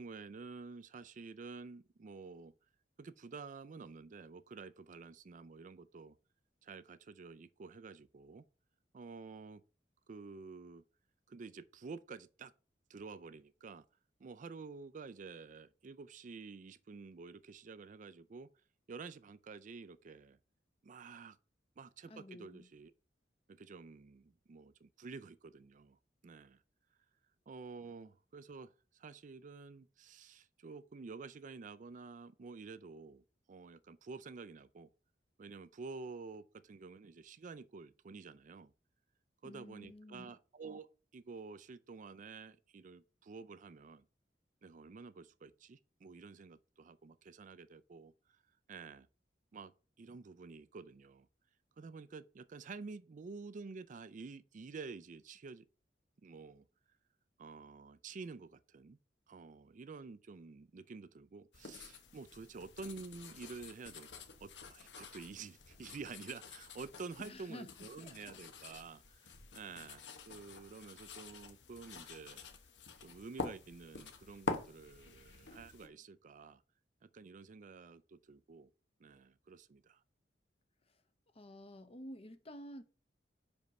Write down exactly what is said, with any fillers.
경우에는 사실은 뭐 그렇게 부담은 없는데 워크 라이프 밸런스나 뭐 이런 것도 잘 갖춰져 있고 해 가지고 어 그 근데 이제 부업까지 딱 들어와 버리니까 뭐 하루가 이제 일곱 시 이십 분 뭐 이렇게 시작을 해 가지고 열한 시 반 까지 이렇게 막 막 쳇바퀴 아이고. 돌듯이 이렇게 좀 뭐 좀 굴리고 있거든요. 네. 어 그래서 사실은 쪼끔 여가 시간이 나거나 뭐 이래도 어 약간 부업 생각이 나고 왜냐면 부업 같은 경우에는 이제 시간이 꼴 돈이잖아요. 그러다 음. 보니까 '어 이거 쉴 동안에 일을 부업을 하면 내가 얼마나 벌 수가 있지?' 뭐 이런 생각도 하고 막 계산하게 되고 예 막 이런 부분이 있거든요. 그러다 보니까 약간 삶이 모든 게 다 일 일에 이제 치여지 뭐 어 치이는 것 같은 어 이런 좀 느낌도 들고 뭐 도대체 어떤 일을 해야 될까? 어떤 또 일이 일이 아니라 '어떤 활동을 좀 해야 될까?' 예. 그러면서 쪼끔 인제 좀 '의미가 있는 그런 것들을 할 수가 있을까?' 약간 이런 생각도 들고 네 그렇습니다. 아 어 일단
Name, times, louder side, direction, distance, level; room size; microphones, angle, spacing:
voice 1, 0.0-2.5 3.0-6.1 6.6-8.4 8.9-9.6 10.1-10.8 11.3-12.5 12.9-13.8 14.2-18.5 18.9-20.4 20.8-21.4 21.8-22.9 23.5-26.0 26.2-26.6 27.5-34.9 35.4-38.7 39.4-44.0 44.6-48.1 48.7-49.1 49.5-51.3 51.8-55.7 56.2-56.6 57.4-59.0 59.3-64.1 64.4-72.4 73.0-76.6 77.1-78.7 79.0-80.0, right 4 dB, 45° right, 0.4 m, -50 dB
voice 2, 22.1-22.7 39.4-40.3 67.2-67.7 68.0-68.1 81.4-82.8, left 1 dB, 35° left, 0.7 m, -50 dB
sound 1, 61.5-75.9, left 3 dB, 85° left, 1.0 m, -47 dB
5.4 x 5.2 x 5.8 m
head